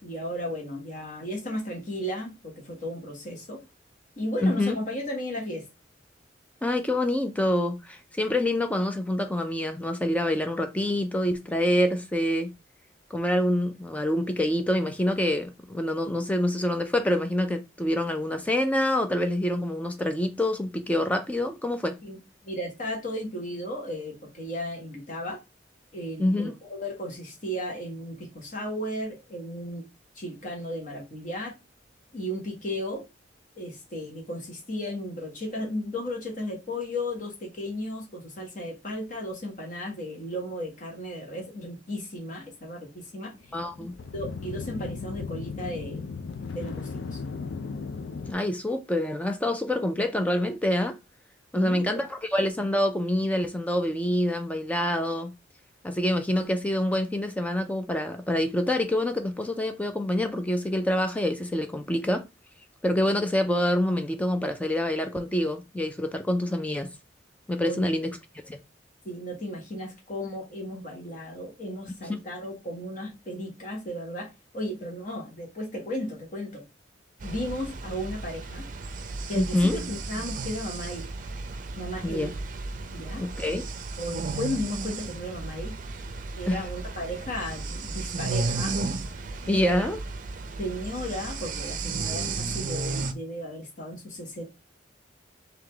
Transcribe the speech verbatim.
y ahora, bueno, ya, ya está más tranquila porque fue todo un proceso. Y bueno, nos Ujú. acompañó también en la fiesta. Ay, qué bonito. Siempre es lindo cuando uno se junta con amigas, ¿no? Salir a bailar un ratito, distraerse, comer algún, algún picadito. Me imagino que, bueno, no, no sé, no sé seguro dónde fue, pero me imagino que tuvieron alguna cena o tal vez les dieron como unos traguitos, un piqueo rápido. ¿Cómo fue? Y mira, estaba todo incluido eh, porque ella invitaba. El, el Ujú. cover consistía en un pisco sour, en un chilcano de maracuyá y un piqueo este, que consistía en brochetas, dos brochetas de pollo, dos pequeños con su salsa de palta, dos empanadas de lomo de carne de res, riquísima, estaba riquísima, y, Wow. do- y dos empanizados de colita de, de langostinos. Ay, súper, ha estado súper completo realmente, ¿ah? O sea, me Sí, encanta porque igual les han dado comida, les han dado bebida, han bailado. Así que me imagino que ha sido un buen fin de semana como para, para disfrutar. Y qué bueno que tu esposo te haya podido acompañar porque yo sé que él trabaja y a veces se le complica. Pero qué bueno que se haya podido dar un momentito como para salir a bailar contigo y a disfrutar con tus amigas. Me parece una linda experiencia. sí, no te imaginas cómo hemos bailado, hemos saltado como unas pericas, de verdad. Oye, pero no, después te cuento, te cuento. Vimos a una pareja que al Ujú. principio pensábamos que era mamá y mamá e Ya, hijo, ¿ya? ok. O después nos dimos cuenta que no era mamá e hijo, era una pareja dispareja. Ya. Señora, porque la señora fácil debe, debe haber estado en sus sesenta,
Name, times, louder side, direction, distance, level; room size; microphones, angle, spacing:
voice 1, 0.0-3.6 4.2-5.7 22.0-22.2 22.4-25.4 25.9-29.8 30.1-31.5 32.1-33.0 33.6-43.3 43.8-46.1 46.5-47.2 51.5-52.0 67.6-67.9 69.0-76.6 77.2-78.6 79.3-81.1 81.8-82.3 82.9-83.2 84.0-85.7 86.3-88.8 89.4-89.9 90.6-94.4, left 1 dB, 45° left, 1.5 m, -35 dB
voice 2, 4.4-4.7 6.6-12.5 13.1-22.0 26.2-26.5 43.5-43.9 48.3-51.0 51.5-55.3 55.8-62.2 62.8-66.9 67.5-68.2 68.5-68.6 79.3-79.8 82.0-82.3 83.2-83.6 86.5-86.6 89.5-90.0, left 1 dB, 10° left, 0.4 m, -26 dB
sound 1, 43.4-48.3, left 4 dB, 85° left, 0.4 m, -36 dB
sound 2, 77.2-93.1, right 3 dB, 45° right, 0.5 m, -34 dB
3.8 x 2.8 x 3.3 m
head